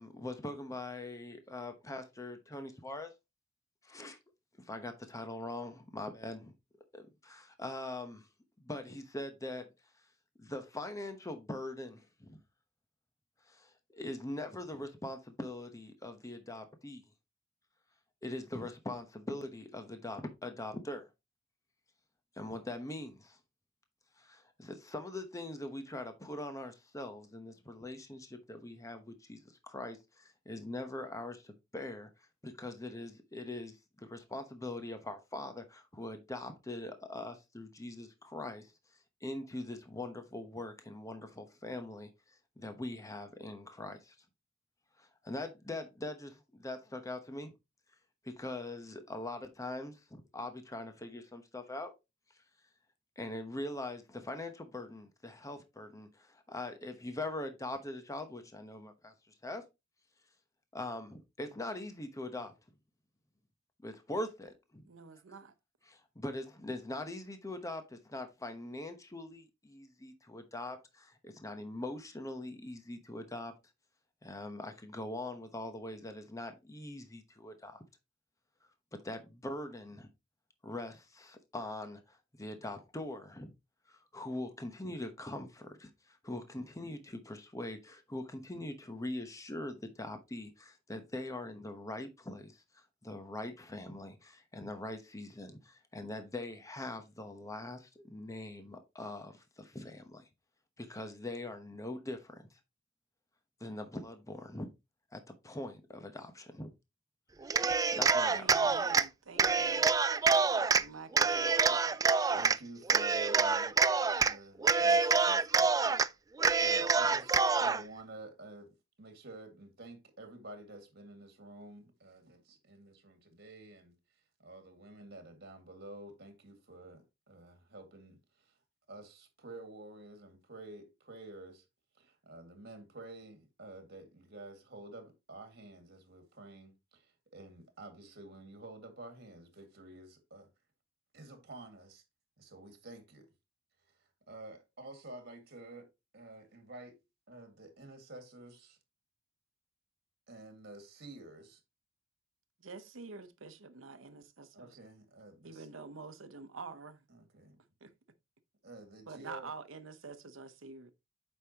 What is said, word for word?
was spoken by uh, Pastor Tony Suarez. If I got the title wrong, my bad. Um, but he said that the financial burden is never the responsibility of the adoptee. It is the responsibility of the adop- adopter. And what that means is that some of the things that we try to put on ourselves in this relationship that we have with Jesus Christ is never ours to bear, because it is it is the responsibility of our Father who adopted us through Jesus Christ into this wonderful work and wonderful family that we have in Christ. And that that that just that stuck out to me, because a lot of times I'll be trying to figure some stuff out, and I realized the financial burden, the health burden. Uh, if you've ever adopted a child, which I know my pastors have, um, it's not easy to adopt. It's worth it. No, it's not. But it's, it's not easy to adopt. It's not financially easy to adopt. It's not emotionally easy to adopt. Um, I could go on with all the ways that it's not easy to adopt. But that burden rests on the adoptor, who will continue to comfort, who will continue to persuade, who will continue to reassure the adoptee that they are in the right place, the right family, and the right season, and that they have the last name of the family, because they are no different than the bloodborn at the point of adoption. We want more! We want more! We want more! We want more! We want more! We want more! I want to uh, make sure and thank everybody that's been in this room, uh, that's in this room today, and all the women that are down below. Thank you for uh, helping us prayer warriors and pray prayers. Uh, the men pray uh, that you guys hold up our hands as we're praying. And obviously, when you hold up our hands, victory is uh, is upon us. And so we thank you. Uh, also, I'd like to uh, invite uh, the intercessors and the seers. Just seers, Bishop, not intercessors. Okay. Uh, Even though most of them are. Okay. Uh, the but G O, not all intercessors are seers.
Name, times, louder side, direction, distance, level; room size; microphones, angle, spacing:
voice 1, 0.0-3.1 3.8-4.2 4.6-6.5 6.9-8.3 8.6-9.7 10.4-12.4 13.5-17.0 18.2-21.1 22.3-23.4 24.2-32.1 32.4-38.7 39.2-44.2 45.0-47.5 48.2-51.9 53.2-59.1 59.4-59.6 60.7-62.5 63.8-64.9 65.9-73.5 74.2-77.8 79.0-80.1 80.6-83.5 83.9-100.2 100.8-102.4 103.6-104.7 105.1-106.7 107.4-107.5 107.9-108.8, left 1 dB, 15° left, 0.9 m, -42 dB
voice 2, 64.9-65.5 108.3-109.9 110.8-112.0 152.6-154.8 155.4-157.0 157.8-157.9 159.1-160.9, right 4 dB, 75° right, 0.8 m, -48 dB
Cheering, 107.4-109.1 109.4-110.8 111.1-112.6 112.9-114.3 114.6-116.1 116.4-117.8, right 5 dB, 20° right, 0.3 m, -27 dB
voice 3, 112.3-113.8 114.2-115.7 116.6-123.9 124.4-128.6 128.9-131.6 132.0-140.5 141.1-142.0 142.4-143.3 144.3-145.9 146.1-147.0 147.3-148.8 150.3-151.6 154.5-155.7 157.1-157.6 158.6-159.5, right 2 dB, 55° right, 2.0 m, -50 dB
8.2 x 5.4 x 2.9 m
head